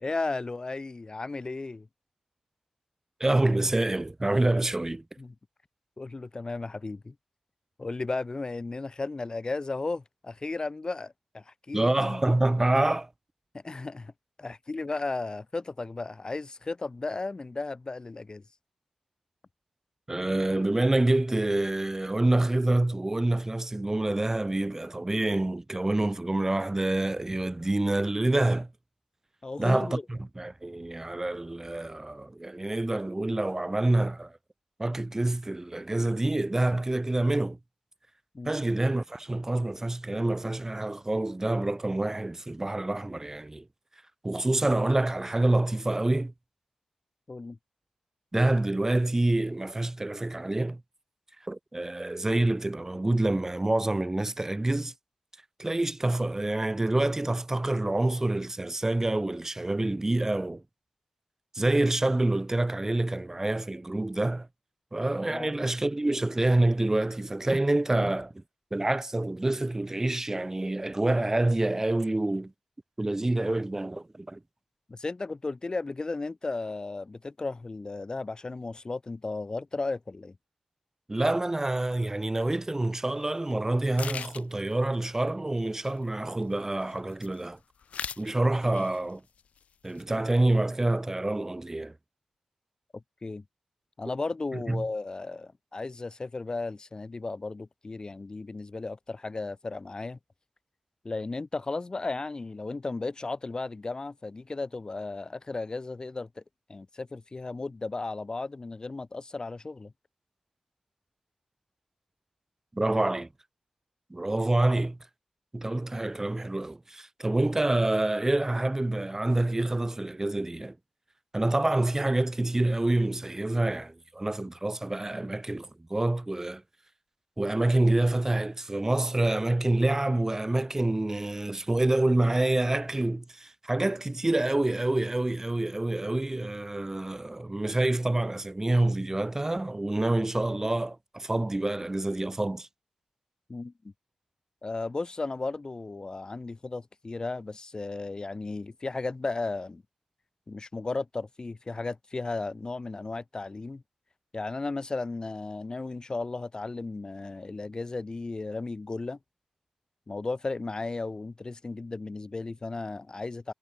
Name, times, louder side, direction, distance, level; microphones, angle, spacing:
voice 1, 0.0-1.9 5.2-5.3 6.0-7.1 7.8-12.2 13.5-14.1 14.4-18.4 29.4-30.0 38.3-38.8 47.3-47.6 65.3-65.6 74.9-80.3 88.6-88.9 93.2-93.4 94.0-100.2 101.0-106.4 106.7-109.9 143.5-143.9 144.6-149.8 150.5-153.8 154.3-159.2 160.1-163.5, left 3 dB, 35° left, 3.0 m, -35 dB
voice 2, 3.2-5.0 11.7-13.1 20.1-28.7 29.6-34.3 34.8-37.6 38.4-43.6 44.2-46.3 48.3-50.8 51.5-54.9 55.6-60.6 61.5-64.5 64.9-68.4 68.7-72.5 73.0-74.4 81.1-87.6 88.2-89.2 89.8-91.9 94.5-94.8 112.7-113.3 114.1-115.0 115.5-120.7 121.3-126.6 127.4-142.7, right 2 dB, 20° right, 4.4 m, -27 dB
sound 1, 82.3-82.5 83.1-83.2 83.5-83.6 83.9-84.7 85.6-86.5 86.8-87.4 87.8-88.3 88.6-89.1 89.4-90.0, left 7 dB, 80° left, 2.3 m, -39 dB
cardioid pair, 65°, 2 cm